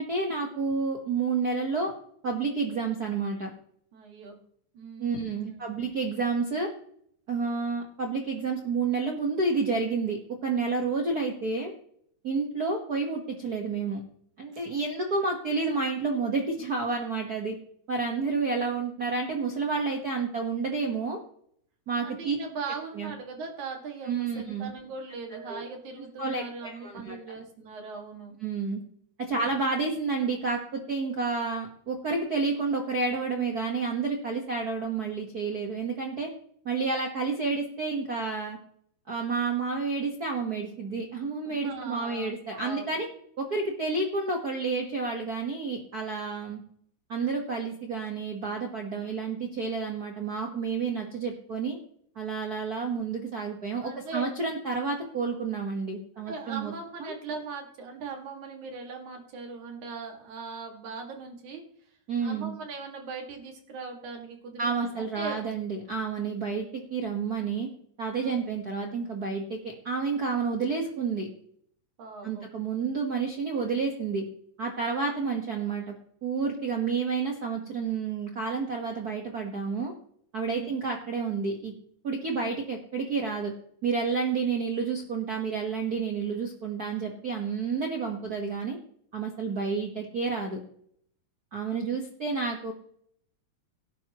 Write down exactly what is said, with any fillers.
అంటే నాకు మూడు నెలల్లో పబ్లిక్ ఎగ్జామ్స్ అనమాట. అయ్యో! హ్మ్. హ్మ్. పబ్లిక్ ఎగ్జామ్స్ ఆహ్, పబ్లిక్ ఎగ్జామ్స్‌కి మూడు నెలల ముందు ఇది జరిగింది. ఒక నెల రోజులైతే ఇంట్లో పొయ్యి ముట్టిచ్చలేదు మేము. అంటే ఎందుకో మాకు తెలీదు. మా ఇంట్లో మొదటి చావనమాట అది. మరందరూ ఎలా ఉంటున్నారు అంటే ముసలివాళ్ళైతే అంత ఉండదేమో. మాకు అంటే ఈయన తీసుకోలేకపోయాం. బాగున్నాడు కదా! తాతయ్య హ్మ్. ముసలితనం గూడా లేదు. అదే హాయిగా తిరుగుతున్నారు, అన్ని పనులు తీసుకోలేకపోయామనమాట. చేస్తున్నారు. అవును. హ్మ్. అది చాలా బాధేసిందండి. కాకపోతే ఇంకా ఒక్కరికి తెలియకుండా ఒకరు ఏడవడమే గానీ, అందరూ కలిసి ఏడవడం మళ్ళీ చేయలేదు. ఎందుకంటే, మళ్ళీ అలా కలిసి ఏడిస్తే ఇంకా ఆహ్, మా మామయ్య ఏడిస్తే అమ్మమ్మ ఏడిసిద్ది. అమ్మమ్మ ఆ! ఏడిస్తే మామయ్య ఏడుస్తారు. అవును. అందుకని ఒకరికి తెలియకుండా ఒకళ్ళు ఏడ్చేవాళ్ళు గానీ, అలా అందరూ కలిసి గానీ, బాధపడ్డం ఇలాంటియి చేయలేదనమాట. మాకు మేమే నచ్చజెప్పుకొని అలా, అలా, అలా ముందుకు సాగిపోయాం. ఒక అంటే సంవత్సరం తర్వాత కోలుకున్నామండి. అంటే సంవత్సరం మొత్తం అమ్మమ్మని ఎట్లా మార్చ అంటే అమ్మమ్మని మీరెలా మార్చారు? అంటే ఆహ్, ఆ బాధ నుంచి హ్మ్. అమ్మమ్మనేమన్నా బయటికి తీసుకురావటానికి కుదిరిందా? ఆమసలు అంటే రాదండి. ఆమెని బయటికి రమ్మని తాతయ్య ఆ! చనిపోయిన తర్వాత ఇంక బయటికి ఆమె ఇంక ఆమెను వదిలేసుకుంది. పాపం. అంతకు ముందు మనిషిని వదిలేసింది. ఆ తర్వాత మనిషనమాట. పూర్తిగా మేమైనా సంవత్సరం కాలం తర్వాత బయట పడ్డాము. ఆవిడైతే హ్మ్. ఇంకా అక్కడే ఉంది. ఇప్పటికి బయటికెక్కడికి రాదు. మీరెళ్ళండి నేను ఇల్లు జూసుకుంటా, మీరెళ్ళండి నేను ఇల్లు జూసుకుంటా అని చెప్పి అందరిని పంపుతది గానీ, ఆమసలు బయటకే రాదు. ఆమెను జూస్తే నాకు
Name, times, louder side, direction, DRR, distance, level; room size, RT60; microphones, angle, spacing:
voice 1, 0.0-1.9 2.2-3.5 5.0-6.7 7.3-11.7 12.2-14.0 14.4-17.6 17.9-21.2 21.9-22.4 23.0-23.1 24.1-24.7 25.3-25.6 26.2-27.2 28.4-28.8 29.3-36.3 36.6-38.6 39.1-43.1 43.4-46.6 47.1-51.8 52.1-56.7 57.0-57.1 62.1-62.5 64.6-67.7 68.0-69.6 69.8-71.3 72.2-74.2 74.6-75.9 76.2-79.9 80.3-81.7 82.0-83.5 83.8-88.8 89.1-90.6 91.5-92.7, right 4 dB, 85° right, 1 dB, 0.8 m, -30 dB
voice 2, 3.9-4.4 4.7-5.4 14.5-14.7 22.0-28.3 29.3-29.5 41.5-43.1 53.8-54.3 56.2-61.6 62.2-65.4 68.1-68.4 72.0-72.5 80.4-80.7, right 4 dB, 60° right, 2 dB, 3.3 m, -40 dB
17.5 x 9.2 x 3.0 m, 0.65 s
omnidirectional pair, 4.0 m